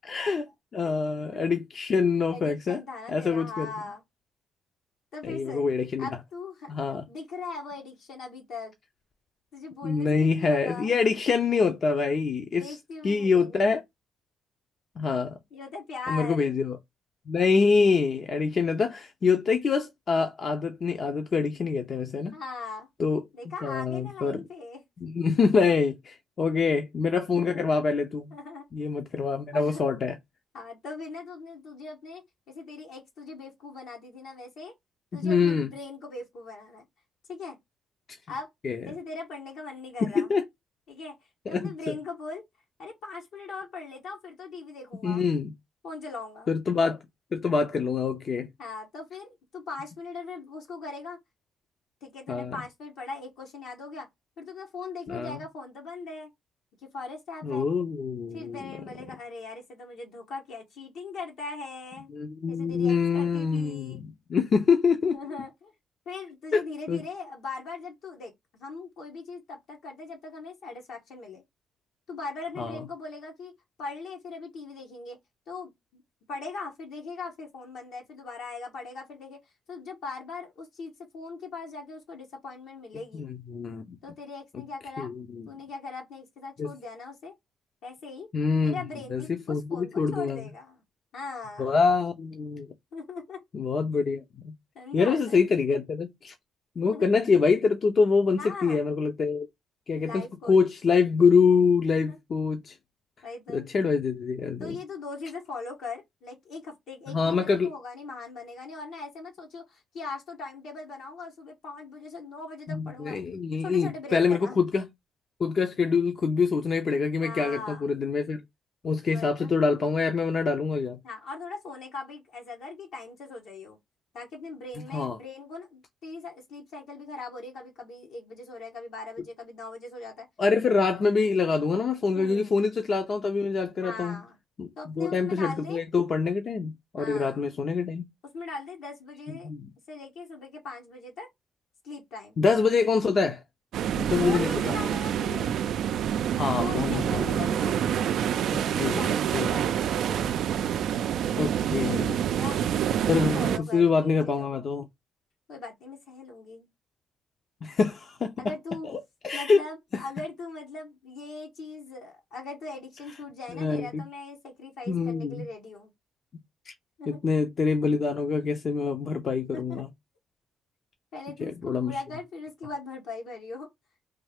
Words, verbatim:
Addiction of x है, addiction था ना ऐसा तेरा, कुछ करके। हाँ। तो फिर नहीं, से, वो एडिक्शन नहीं अब था। तू हाँ। दिख रहा है वो एडिक्शन अभी तक, तुझे बोलने से नहीं नहीं है, होगा। ये एडिक्शन नहीं होता भाई, भेजती हूँ इसकी मैं ये होता है। वीडियो। हाँ। ये होता है मेरे को प्यार। भेज दो। नहीं, एडिक्शन नहीं होता। ये होता है कि बस आ, आदत नहीं, आदत को एडिक्शन ही कहते हैं वैसे, है ना। हाँ, तो देखा आ, आगे ना पर लाइन पे। नहीं। ओके, मेरा फोन का करवा पहले तू, ये मत करवा, मेरा वो शॉर्ट है। हाँ, तो फिर ना तुमने तुझे अपने, जैसे तेरी एक्स तुझे बेवकूफ बनाती थी ना, वैसे तुझे अपने हम्म। ब्रेन को बेवकूफ बनाना है। ठीक है। अब के- जैसे तेरा पढ़ने का मन नहीं कर रहा, ठीक है, तो अपने अच्छा। ब्रेन को बोल, अरे पांच मिनट और पढ़ लेता हूँ, फिर तो टीवी देखूंगा, हम्म। फोन चलाऊंगा। फिर तो बात फिर तो बात कर लूंगा। ओके। हाँ, तो फिर तू पांच मिनट और फिर उसको करेगा। ठीक है, तूने हाँ। पांच मिनट पढ़ा, एक क्वेश्चन याद हो गया, फिर तू फोन देखने हाँ। जाएगा, फोन तो बंद है क्योंकि फॉरेस्ट ऐप है। फिर ब्रेन बोलेगा, ओ। अरे यार इससे तो मुझे धोखा किया, चीटिंग करता है, जैसे तेरी एक्स करती थी। फिर तुझे धीरे धीरे बार बार, जब तू देख, हम कोई भी चीज तब तक करते जब तक हमें सेटिस्फैक्शन मिले। तू बार बार अपने ब्रेन हाँ। को बोलेगा कि पढ़ ले, फिर अभी टीवी देखेंगे, तो पढ़ेगा, फिर देखेगा, फिर फोन बंद है, फिर दोबारा आएगा, पढ़ेगा, फिर देखे। तो जब बार बार उस चीज से, फोन के पास जाके उसको डिसअपॉइंटमेंट मिलेगी, तो तेरे एक्स ने क्या करा, ओके। तूने क्या करा, अपने एक्स के साथ छोड़ दिया ना उसे, वैसे ही तेरा ब्रेन भी वैसे उस फोन को भी फोन को छोड़ छोड़ दूंगा। देगा। हाँ। वाह, बहुत बढ़िया यार, समझा। वैसे सही तरीका है तेरा, वो करना चाहिए भाई तेरे। तू तो वो बन सकती है, हाँ, मेरे को लगता है, क्या कहते हैं लाइफ उसको, कोच। कोच, लाइफ गुरु, लाइफ कोच। वही तो अच्छी एडवाइस देती थी यार तो तू। ये तो दो चीजें फॉलो कर, लाइक एक हफ्ते, एक हाँ, दिन मैं में कर। तो तू होगा नहीं, महान बनेगा नहीं। और ना ऐसे मत सोचो कि आज तो टाइम टेबल बनाऊंगा, सुबह पांच बजे से नौ बजे तक पढ़ूंगा, छोटे नहीं, छोटे ब्रेक पहले मेरे को करना। खुद का खुद का शेड्यूल खुद भी सोचना ही पड़ेगा कि मैं क्या करता हूँ हाँ, पूरे दिन में, फिर उसके वही हिसाब से ना। तो डाल पाऊंगा यार, मैं वरना डालूंगा क्या। हाँ, और थोड़ा सोने का भी ऐसा कर कि टाइम से सो जाइए हो, ताकि अपने ब्रेन में, हाँ। ब्रेन को ना, तेरी स्लीप साइकिल भी खराब हो रही है, कभी कभी एक बजे सो रहा है, कभी बारह बजे, कभी नौ बजे सो जाता है। अरे फिर रात में भी लगा दूंगा ना मैं फोन का, क्योंकि हम्म। फोन ही तो चलाता हूँ, तभी मैं जागते रहता हूँ। हाँ, तो अपने दो टाइम उसमें पे सेट डाल कर दे। दूंगा, एक तो पढ़ने के टाइम और एक रात हाँ, में सोने के टाइम। उसमें डाल दे दस बजे से लेके सुबह के पांच बजे तक स्लीप टाइम। दस बजे कौन सोता है? दस बजे फोन नहीं यूज सोता। करना है, हाँ, फोन फोन यूज करना है। ओके, फिर यही फॉलो किसी से कर बात नहीं कर पाऊंगा मैं तो। कोई बात नहीं, मैं सह लूंगी। अगर तू मतलब अगर तू मतलब ये चीज, अगर तू एडिक्शन छूट जाए ना तेरा, तो मैं सेक्रीफाइस करने के लिए रेडी हूँ। इतने तेरे बलिदानों का कैसे मैं भरपाई करूंगा? पहले तू इसको पूरा कर, फिर उसके बाद भरपाई भरियो।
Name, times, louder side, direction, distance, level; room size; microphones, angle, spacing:
voice 1, 0.1-2.8 3.1-3.7 5.2-6.1 6.7-7.0 9.8-12.7 13.0-13.8 15.0-15.4 16.1-16.8 17.3-22.3 23.0-23.2 23.6-24.4 25.0-28.3 28.7-30.2 35.1-35.7 38.6-38.8 40.0-40.4 41.5-41.9 45.0-45.5 46.5-47.0 47.3-48.5 52.3-52.6 55.1-55.4 57.4-58.6 62.1-65.2 66.5-66.6 66.9-67.0 72.6-72.8 83.1-84.0 85.0-85.1 85.4-85.5 86.6-86.7 88.3-88.8 89.1-90.4 91.6-92.7 93.5-94.5 94.9-96.3 96.8-99.5 99.9-102.7 103.5-104.8 107.1-107.7 112.7-114.9 115.4-118.4 118.8-121.0 124.9-125.2 130.4-134.2 134.6-138.0 139.3-139.7 142.4-143.4 144.0-144.9 146.4-147.4 148.5-149.1 149.3-149.5 151.4-152.2 153.1-154.9 157.6-158.3 158.8-159.0 159.2-159.6 163.5-164.0 164.9-165.4 166.7-166.8 167.1-169.9 171.4-171.9, left 5 dB, 50° left, 0.6 m, -25 dB
voice 2, 2.3-4.0 5.1-5.7 6.0-6.7 7.1-8.7 9.5-11.0 12.5-13.8 15.5-16.6 22.3-22.9 23.3-24.8 27.3-27.8 28.3-28.7 29.5-29.8 30.5-34.7 35.1-36.8 37.3-37.6 38.3-38.5 38.8-40.3 40.9-41.1 41.5-42.4 42.8-45.3 45.8-46.5 48.6-51.2 52.0-54.1 54.4-56.3 56.8-57.7 58.3-62.1 62.5-64.0 65.1-65.7 66.0-71.4 72.1-73.5 73.8-75.2 75.5-76.0 76.3-79.4 79.7-83.3 84.0-85.1 85.5-87.3 87.8-88.3 88.6-90.8 91.1-91.7 92.9-93.4 94.7-95.5 96.8-97.1 98.4-98.8 99.9-100.6 102.1-102.2 103.2-103.6 104.6-113.2 113.6-114.6 117.2-117.9 119.1-119.5 121.0-123.8 124.1-130.3 132.1-132.6 133.8-134.4 134.8-135.8 137.0-137.5 138.2-139.5 139.9-141.3 141.8-142.4 144.2-145.6 146.6-150.4 152.2-154.6 155.5-156.7 158.4-158.9 159.3-165.9 167.0-167.3 169.5-169.8 171.1-173.7, left 4 dB, 80° left, 1.2 m, -40 dB
sound 1, 143.7-153.6, right 9 dB, 75° right, 0.3 m, -27 dB
3.3 x 2.4 x 3.4 m
cardioid pair, 90°, 0 cm